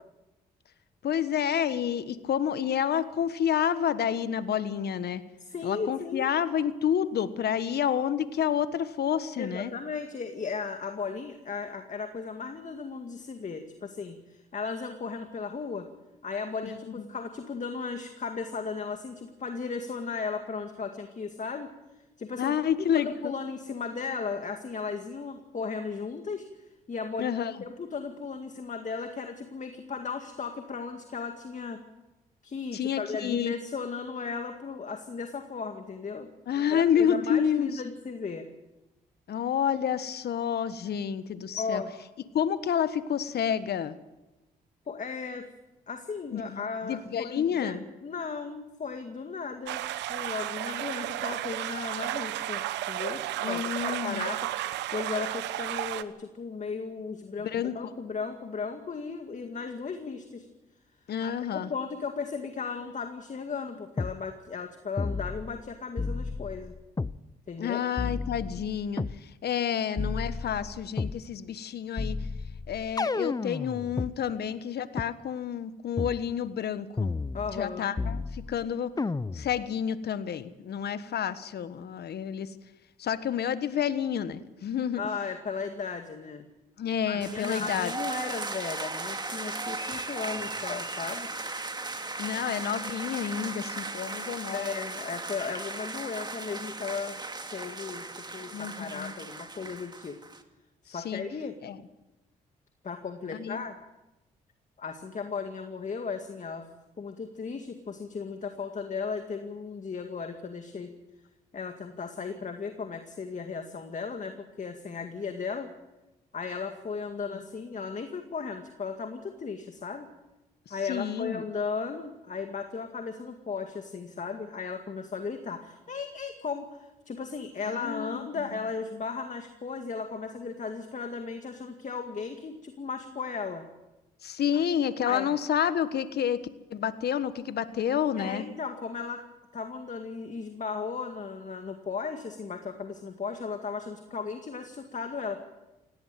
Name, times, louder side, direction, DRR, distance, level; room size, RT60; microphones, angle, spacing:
voice 1, 1.0-5.2 5.6-9.7 17.0-17.1 22.4-23.3 27.2-27.5 32.7-33.5 36.5-37.7 39.3-41.8 42.3-44.0 46.3-47.8 53.4-54.3 57.4-57.8 61.1-61.7 67.6-72.2 72.7-77.1 77.6-78.9 79.3-82.5 83.0-85.0 86.8-87.9 92.2-94.7 98.5-99.1 100.9-101.2 101.6-101.8 103.3-103.6 120.7-121.4 127.7-128.3 134.2-136.4 136.7-138.4, left 9 dB, 65° left, 13 dB, 1.4 m, -29 dB
voice 2, 5.4-6.3 9.4-15.9 16.2-21.7 22.2-22.5 22.9-26.5 26.9-31.8 32.4-36.3 36.7-38.5 41.6-41.9 44.9-45.5 45.9-47.8 48.0-49.8 50.1-60.5 61.2-66.7 67.5-67.8 77.3-77.9 85.0-86.5 87.1-91.3 93.3-93.5 94.5-97.2 97.5-100.2 100.8-101.5 102.8-103.8 104.8-106.7 107.0-110.9 111.5-115.7 116.3-120.1 120.7-133.6 135.1-135.3 138.2-139.2 139.5-145.4, left 5 dB, 45° left, 6 dB, 2.0 m, -36 dB
sound 1, 49.7-56.0, right 14 dB, 80° right, 0.9 m, -33 dB
sound 2, 64.0-64.2 65.0-65.6 66.0-67.2 68.0-69.2 70.0-71.2 72.0-74.1 75.0-75.1 76.0-76.2 77.0-77.7 78.0-78.6 79.0-79.6, left 3 dB, 20° left, 0.7 m, -32 dB
sound 3, 87.2-100.4, right 3 dB, 25° right, 2.3 m, -37 dB
18.0 x 17.5 x 9.1 m, 1.0 s
supercardioid pair, 55°, 18 cm